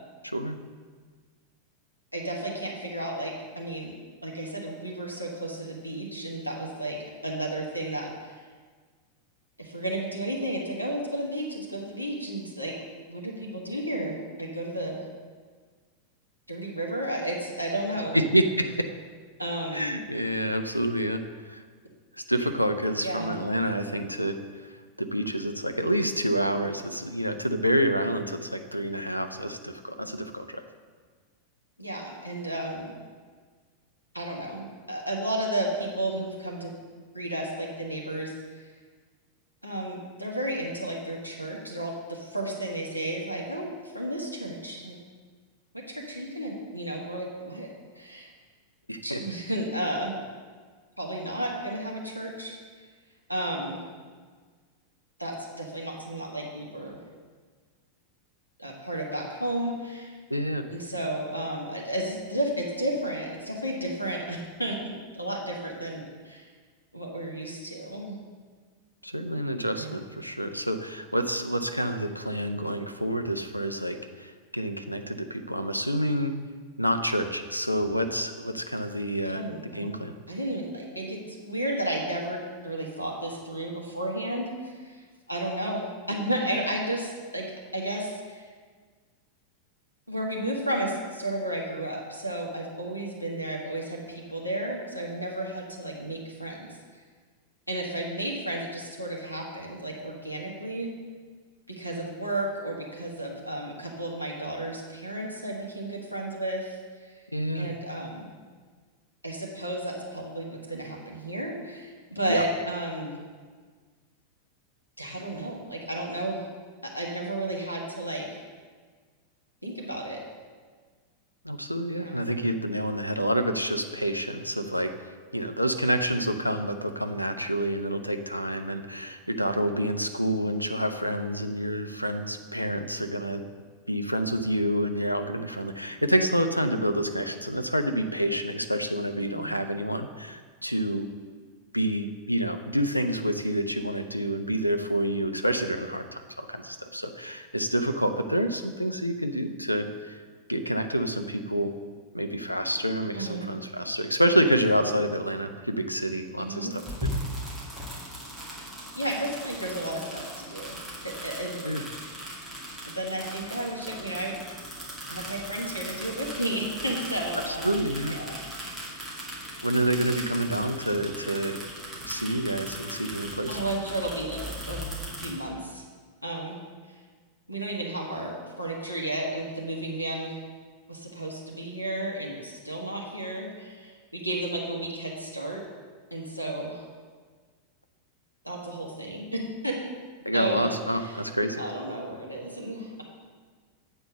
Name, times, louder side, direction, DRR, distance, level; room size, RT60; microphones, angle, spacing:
voice 1, 0.2-0.5 18.1-18.9 19.7-21.6 22.3-24.4 24.6-30.6 48.9-49.2 60.3-60.6 69.0-76.4 76.8-79.4 79.7-80.1 107.3-107.7 112.3-112.4 121.4-124.9 125.3-133.4 133.9-141.1 141.7-150.2 150.5-151.7 152.1-157.1 161.6-161.8 167.5-168.2 169.6-171.6 172.1-173.6 190.2-191.6, equal, 90° left, 8 dB, 0.5 m, -28 dB
voice 2, 2.1-3.9 4.2-8.4 9.6-12.8 13.1-15.0 16.5-18.2 19.4-19.9 23.0-23.3 31.8-32.9 34.1-36.8 37.1-38.7 39.6-44.9 45.7-47.7 47.9-48.3 49.0-50.1 51.0-52.6 53.3-53.8 55.2-57.0 58.6-60.2 60.7-66.5 66.9-68.2 69.8-69.9 79.2-79.9 80.3-87.5 87.7-88.5 90.1-97.0 97.7-100.9 101.7-107.2 107.5-108.3 109.2-113.1 115.0-116.4 116.8-118.4 119.6-120.2 121.9-122.2 139.3-139.5 153.1-153.5 156.4-156.7 158.9-160.8 161.0-161.7 161.9-162.1 162.8-164.4 165.1-167.8 168.1-168.4 173.5-174.4 174.7-174.8 175.2-175.8 176.2-176.6 176.9-177.0 177.5-180.4 180.9-185.6 186.1-186.9 188.4-189.7 190.3-191.2 191.6-193.0, right 1 dB, 90° right, -2 dB, 1.3 m, -33 dB
sound 1, 156.7-175.3, equal, 10° right, 2.4 m, -38 dB
8.3 x 4.4 x 6.5 m, 1.5 s
figure-of-eight pair, 90°, 0 cm